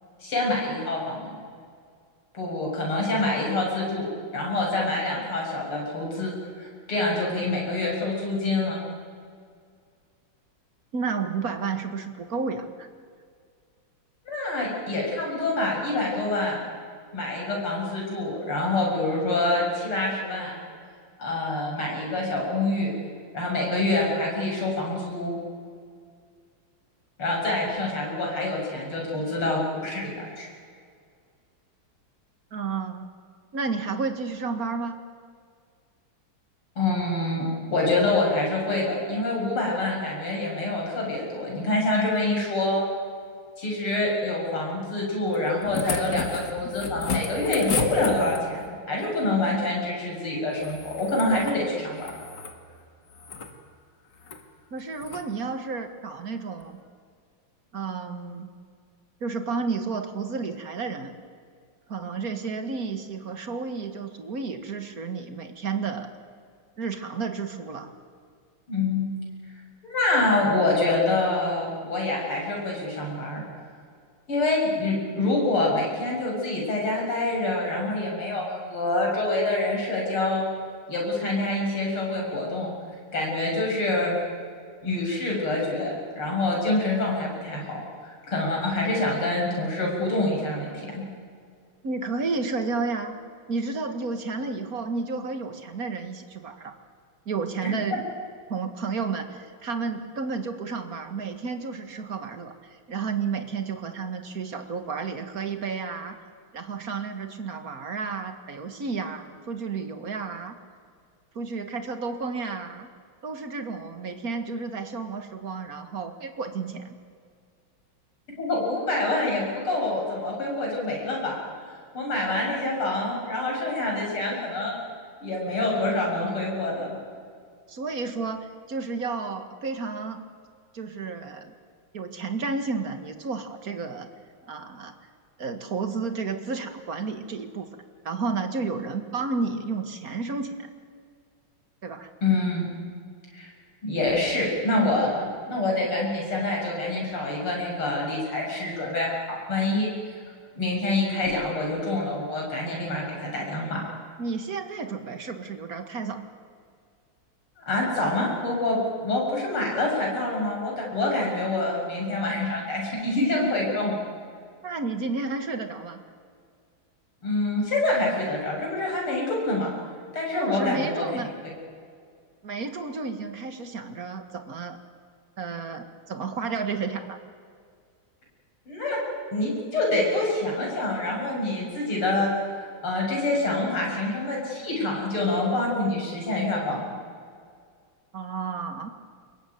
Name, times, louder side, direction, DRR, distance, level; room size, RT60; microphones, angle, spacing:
voice 1, 0.2-1.4 2.3-4.1 4.3-6.3 6.6-8.8 14.3-16.6 17.1-20.6 21.2-22.9 23.3-25.4 27.2-30.5 36.8-42.9 43.6-52.1 68.7-69.1 69.8-73.4 74.3-80.5 80.9-82.7 83.1-84.2 84.8-91.0 97.6-97.7 118.4-121.4 121.9-124.7 125.2-127.0 142.2-142.7 143.3-143.5 143.8-149.9 150.6-153.8 157.7-164.1 167.2-169.7 170.1-171.1 178.7-179.0 179.3-186.9, left 2 dB, 80° left, -1 dB, 7.9 m, -26 dB
voice 2, 10.9-12.9 32.5-33.1 33.5-35.0 54.7-56.8 57.7-58.5 59.2-61.1 61.9-66.1 66.8-67.9 91.8-93.1 93.5-96.7 97.3-98.0 98.5-106.2 106.5-110.6 111.4-112.9 113.2-117.0 127.7-130.2 130.7-131.5 131.9-134.1 134.5-134.9 135.4-137.7 138.0-140.7 141.8-142.1 154.2-156.2 164.6-166.0 170.4-171.3 172.4-174.8 175.4-177.2 188.1-188.9, right 4 dB, 45° right, 7 dB, 2.2 m, -31 dB
sound 1, 45.3-48.7 50.6-51.6 52.0-52.6 53.1-53.5 54.2-54.4 55.0-55.2 56.6-56.7, left 4 dB, 55° left, 2.5 m, -32 dB
25.5 x 22.0 x 9.4 m, 2.1 s
omnidirectional pair, 2.3 m